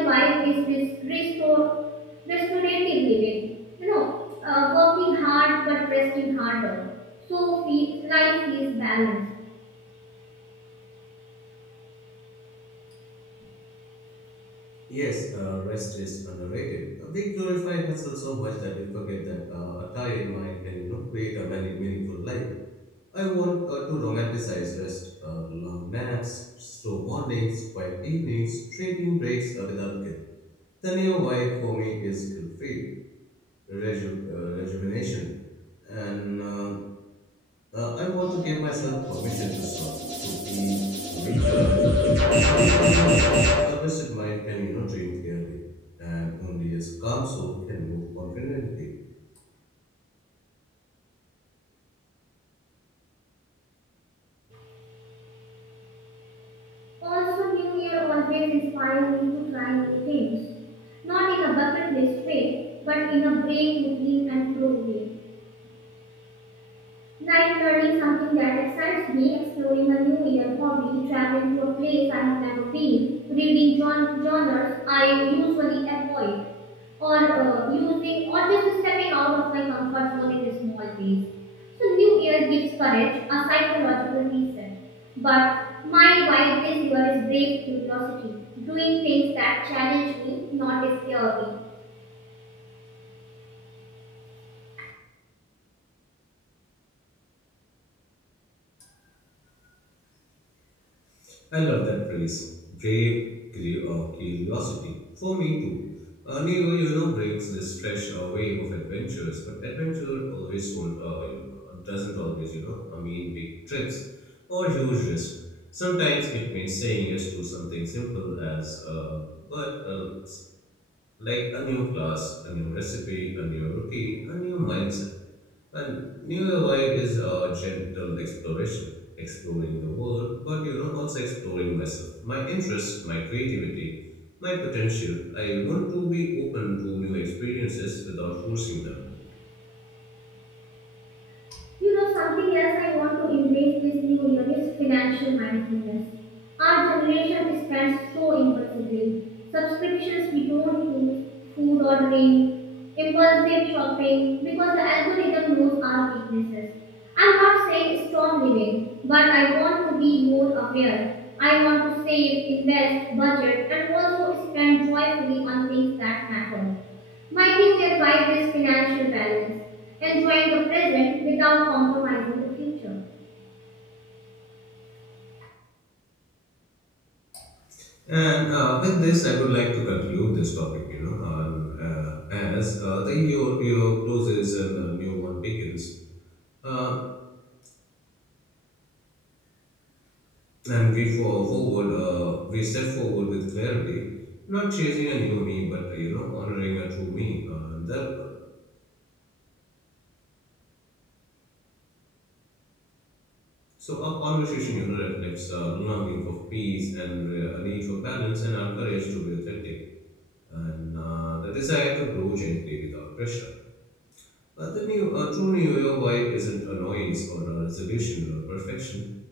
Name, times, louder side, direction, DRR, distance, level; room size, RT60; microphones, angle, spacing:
voice 1, 0.0-1.8 2.3-3.5 3.8-6.9 7.3-9.3 57.0-60.5 61.0-65.2 67.2-76.4 77.0-81.2 81.8-84.7 85.2-91.6 141.8-146.1 146.6-149.2 149.5-151.2 151.6-152.5 153.0-156.7 157.1-166.7 167.3-169.6 170.0-173.0, right 1 dB, 40° right, -5 dB, 0.4 m, -22 dB
voice 2, 14.9-22.5 23.1-30.2 30.8-32.8 33.7-35.3 35.8-36.8 37.7-39.9 40.2-41.8 42.4-45.6 46.0-48.9 101.5-102.4 102.8-103.2 103.5-105.8 106.2-114.0 114.5-115.3 115.7-119.2 119.5-120.4 121.2-125.1 125.7-128.9 129.2-133.9 134.4-139.0 177.8-185.9 186.6-187.0 190.6-194.1 194.5-198.4 203.8-209.7 210.5-213.5 214.6-219.0, equal, 50° left, -5 dB, 0.7 m, -28 dB
Alien Message Received, 38.2-43.6, left 1 dB, 55° right, 0.9 m, -23 dB
3.4 x 2.0 x 3.1 m, 1.1 s
head